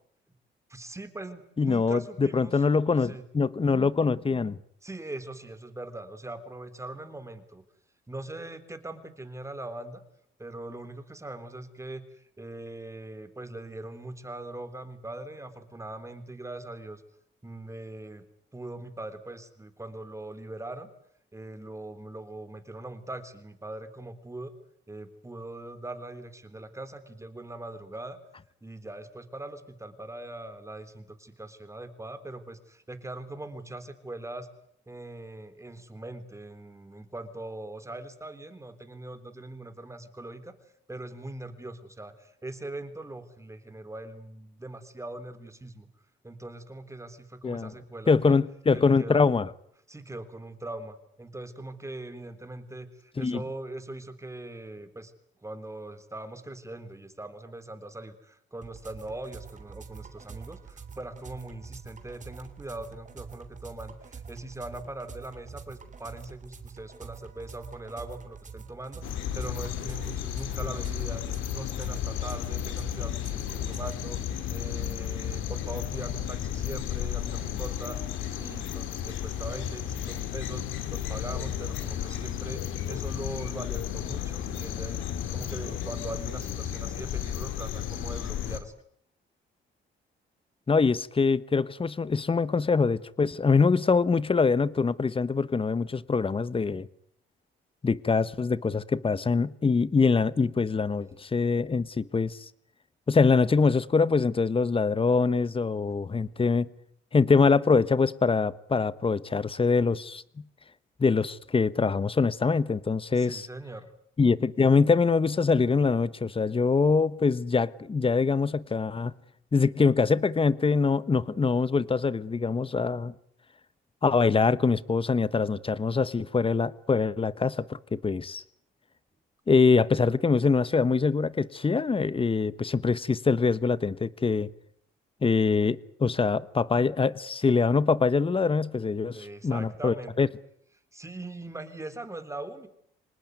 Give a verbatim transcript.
Sí, pues Y nunca no, de pronto no supimos, lo cono- sí. no, no lo conocían. Sí, eso sí, eso es verdad. O sea, aprovecharon el momento. No sé qué tan pequeña era la banda, pero lo único que sabemos es que eh, pues le dieron mucha droga a mi padre. Afortunadamente y gracias a Dios mm, eh, pudo mi padre, pues de- cuando lo liberaron, eh, lo, lo metieron a un taxi. Y mi padre como pudo, eh, pudo dar la dirección de la casa. Aquí llegó en la madrugada y ya después para el hospital para la, la desintoxicación adecuada, pero pues le quedaron como muchas secuelas eh, en su mente, en, en, cuanto, o sea, él está bien, no tiene, no, no tiene ninguna enfermedad psicológica, pero es muy nervioso, o sea, ese evento lo, le generó a él demasiado nerviosismo, entonces como que así fue como esa Ya. secuela Quedó con que, un, quedó que con le un quedó, trauma. sí quedó con un trauma, entonces como que evidentemente Sí, eso, eso hizo que pues cuando estábamos creciendo y estábamos empezando a salir con nuestras novias con, o con nuestros amigos, fuera como muy insistente de tengan cuidado, tengan cuidado con lo que toman, eh, si se van a parar de la mesa, pues párense ustedes con la cerveza o con el agua, con lo que estén tomando, pero no estén nunca la bebida, no estén hasta tarde, tengan cuidado con lo que estén tomando, eh, por favor pidan un taxi siempre, a mí no me importa si nos, les cuesta veinte, veinticinco mil pesos, los pagamos, pero como que siempre eso lo, lo alertó mucho y él, eh, como que cuando hay una situación así de peligro trata como de bloquearse. no, y es que creo que es un, es un buen consejo. De hecho, pues a mí no me gusta mucho la vida nocturna precisamente porque uno ve muchos programas de, de casos, de cosas que pasan y, y, en la, y pues la noche en sí, pues, o sea, en la noche como es oscura, pues entonces los ladrones o gente, gente mala aprovecha pues para, para aprovecharse de los, de los que trabajamos honestamente. Sí, Entonces... señor. Y efectivamente a mí no me gusta salir en la noche, o sea, yo pues ya, ya digamos acá, desde que me casé prácticamente no, no, no hemos vuelto a salir, digamos, a, a bailar con mi esposa ni a trasnocharnos así fuera de la, fuera de la casa, porque pues eh, a pesar de que vivimos en una ciudad muy segura que es Chía, eh, pues siempre existe el riesgo latente de que, eh, o sea, papaya, ah, si le dan uno papaya a los ladrones, pues ellos van a aprovechar Exactamente. eso. Sí, ima- y esa no es la única.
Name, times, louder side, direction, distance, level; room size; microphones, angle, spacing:
voice 1, 0.7-2.6 3.0-3.2 4.8-7.6 8.1-10.0 10.4-17.0 17.4-18.3 18.5-20.9 21.3-24.5 24.9-28.2 28.6-34.5 34.9-40.5 40.9-45.9 46.2-48.4 48.7-49.2 49.9-55.1 55.4-85.0 85.3-88.7 113.2-113.9 139.1-140.3 140.9-142.7, right 2 dB, 15° right, 3.5 m, -41 dB
voice 2, 1.6-4.6 47.4-47.7 48.1-49.5 53.2-53.4 90.7-96.9 97.8-102.4 103.1-106.7 107.1-110.4 111.0-113.5 114.2-119.1 119.5-123.1 124.0-128.4 129.5-134.5 135.2-140.3, left 4 dB, 25° left, 1.2 m, -24 dB
sound 1, 58.6-74.0, right 5 dB, 40° right, 3.5 m, -46 dB
sound 2, 69.0-88.6, left 10 dB, 85° left, 2.4 m, -33 dB
26.0 x 19.5 x 9.5 m
cardioid pair, 90°, 20 cm